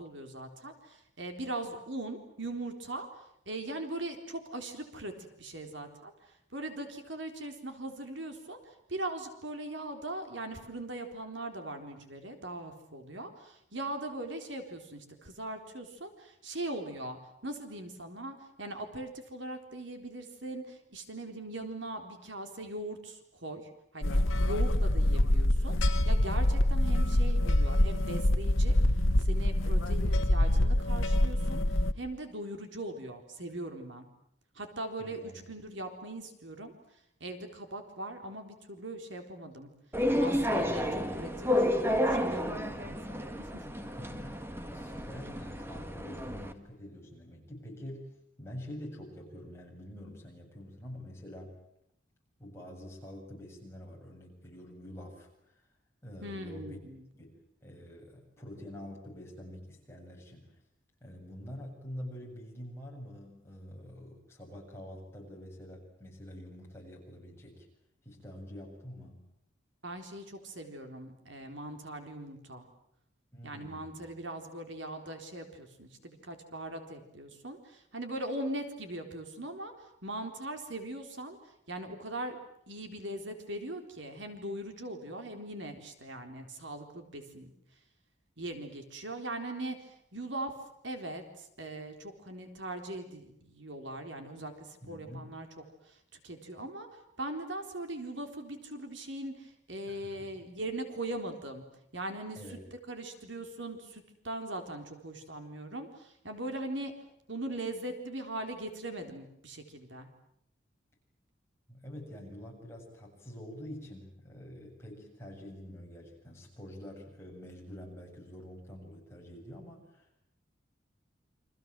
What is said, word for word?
oluyor zaten. Ee, biraz un, yumurta. Ee, yani böyle çok aşırı pratik bir şey zaten. Böyle dakikalar içerisinde hazırlıyorsun. Birazcık böyle yağda, yani fırında yapanlar da var mücveri, daha hafif oluyor. Yağda böyle şey yapıyorsun, işte kızartıyorsun. Şey oluyor, nasıl diyeyim sana, yani aperatif olarak da yiyebilirsin. İşte ne bileyim, yanına bir kase yoğurt koy. Hani yoğurtla da yiyebiliyorsun. Ya gerçekten hem şey oluyor, hem besleyici, seni protein ihtiyacını da karşılıyorsun, hem de doyurucu oluyor. Seviyorum ben. Hatta böyle üç gündür yapmayı istiyorum. Evde kabak var ama bir türlü şey yapamadım. Peki ben şey de çok yapıyorum, yani bilmiyorum sen yapıyor musun ama mesela bu bazı sağlıklı besinler var, örnek veriyorum yulaf, e, hmm. e, protein ağırlıklı beslenmek isteyenler için. E, bunlar hakkında böyle bilgin var mı? E, sabah kahvaltılarda mesela mesela yumurtayla yapılabilecek. Hiç daha önce yaptın mı? Ben şeyi çok seviyorum, e, mantarlı yumurta. Yani mantarı biraz böyle yağda şey yapıyorsun, işte birkaç baharat ekliyorsun. Hani böyle omlet gibi yapıyorsun ama mantar seviyorsan yani o kadar iyi bir lezzet veriyor ki, hem doyurucu oluyor hem yine işte yani sağlıklı besin yerine geçiyor. Yani hani yulaf evet e, çok hani tercih ediyorlar, yani özellikle spor yapanlar çok tüketiyor ama ben nedense öyle yulafı bir türlü bir şeyin e, yerine koyamadım. Yani hani evet. Sütle karıştırıyorsun, sütten zaten çok hoşlanmıyorum. Ya böyle hani onu lezzetli bir hale getiremedim bir şekilde. Evet, yani yulaf biraz tatsız olduğu için e, pek tercih edilmiyor gerçekten. Sporcular e, mecburen belki zorunluluktan dolayı tercih ediyor ama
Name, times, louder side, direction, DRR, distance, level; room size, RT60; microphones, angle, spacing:
voice 1, 0.0-28.8 29.2-34.1 34.5-36.7 37.2-39.7 40.2-40.9 41.2-41.3 41.6-43.6 56.2-57.1 69.8-72.7 73.4-81.4 81.7-87.5 88.4-90.5 90.8-95.5 95.8-101.7 101.9-102.6 102.9-106.9 107.3-110.1, right 1 dB, 70° right, 5 dB, 4.0 m, -40 dB
sound 1, 24.0-31.9, left 1 dB, 90° left, 1.3 m, -25 dB
voice 2, 35.0-35.4 40.7-41.1 43.8-48.1 48.4-51.5 52.4-55.7 56.0-56.8 57.1-57.3 57.6-60.5 61.0-67.7 68.0-69.2 73.3-74.0 94.8-95.3 99.9-100.3 102.4-102.6 111.7-120.2, equal, 15° left, -2 dB, 7.5 m, -46 dB
sound 2, 39.9-46.5, left 1 dB, 10° right, 1.7 m, -31 dB
29.5 x 25.5 x 7.6 m, 0.74 s
head